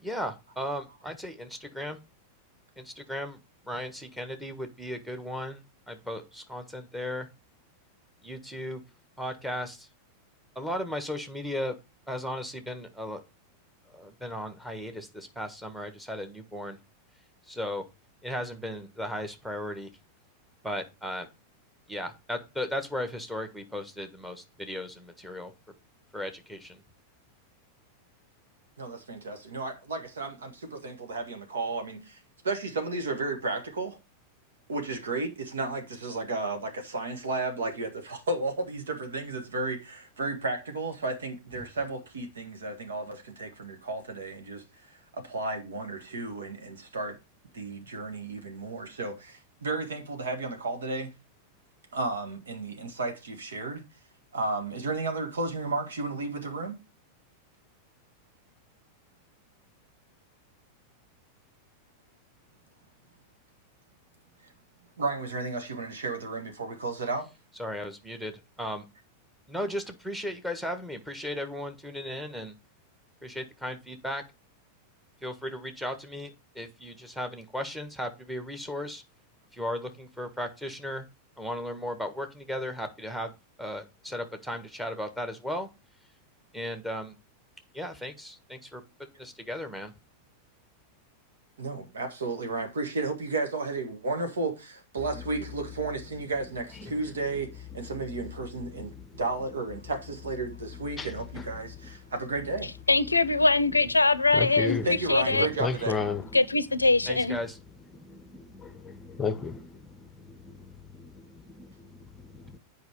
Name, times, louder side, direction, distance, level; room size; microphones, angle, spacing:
voice 1, 0.0-2.0 2.8-3.4 3.6-7.3 8.2-8.8 9.2-9.9 10.5-11.8 12.1-13.2 13.9-16.8 17.5-17.8 18.2-19.9 20.6-21.3 21.9-25.5 26.1-26.8 67.6-68.8 69.5-72.6 73.2-74.2 75.2-79.0 79.5-81.0 81.4-83.3 83.6-85.7 86.5-87.2 87.7-88.8 89.1-89.9 107.0-107.6, left 1 dB, 5° right, 1.4 m, -36 dB
voice 2, 28.8-32.2 32.4-34.0 34.7-44.6 45.1-47.2 47.5-51.1 51.9-53.9 54.3-56.8 65.0-67.3 91.6-102.7 104.7-106.0, right 3 dB, 65° right, 1.8 m, -33 dB
voice 3, 98.7-99.1 101.0-101.5 104.3-104.9 105.3-106.3 107.9-108.6 109.2-109.6 110.2-112.6, left 4 dB, 15° left, 0.8 m, -34 dB
voice 4, 102.9-104.8 105.1-105.5 106.3-107.4, left 3 dB, 80° left, 0.6 m, -22 dB
8.1 x 5.1 x 4.9 m
figure-of-eight pair, 90°, 0 cm